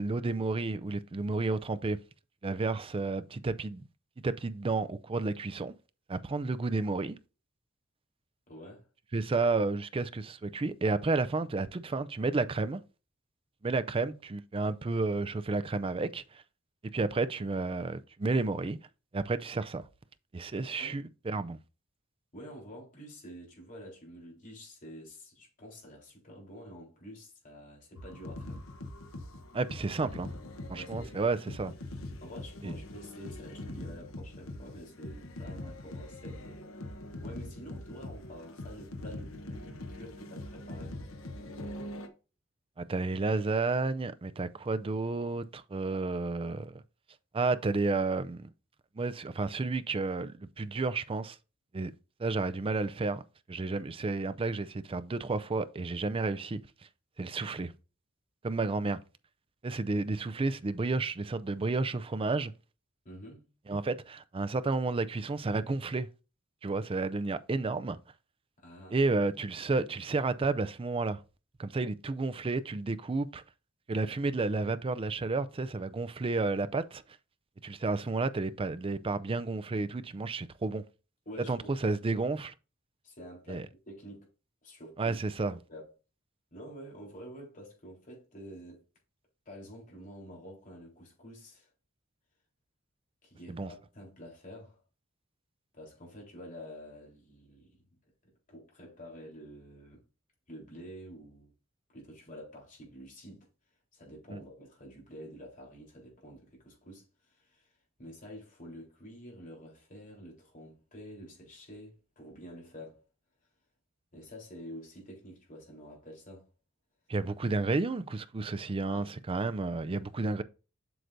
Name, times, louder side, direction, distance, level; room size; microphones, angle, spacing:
voice 1, 0.0-2.0 2.4-3.8 4.2-5.7 6.1-7.2 9.1-12.8 13.6-16.4 16.9-18.8 19.1-19.8 20.3-21.6 29.5-30.3 30.7-31.7 32.6-32.7 42.8-46.8 47.3-48.5 49.0-51.4 51.7-51.9 52.2-53.2 53.5-56.6 57.2-57.7 58.4-59.0 59.6-62.5 63.7-66.1 66.6-68.0 68.9-71.2 71.6-73.4 73.9-77.0 77.6-80.8 81.5-82.5 83.5-83.6 85.0-85.6 93.5-93.7 104.3-104.4 117.1-120.4, right 3 dB, 25° right, 0.4 m, -31 dB
voice 2, 8.5-8.8 20.8-21.0 22.3-28.6 30.7-31.4 32.2-36.4 37.2-41.0 63.0-63.4 68.6-69.0 81.3-82.3 83.0-84.3 84.6-85.2 85.5-85.9 86.5-88.8 89.5-91.7 93.2-94.8 95.7-97.8 98.2-100.0 100.5-101.5 101.9-103.5 103.9-107.7 108.0-113.0 114.1-116.5 118.9-119.1, equal, 40° left, 3.7 m, -48 dB
sound 1, 28.0-42.1, left 1 dB, 70° left, 1.0 m, -43 dB
7.8 x 6.5 x 2.6 m
head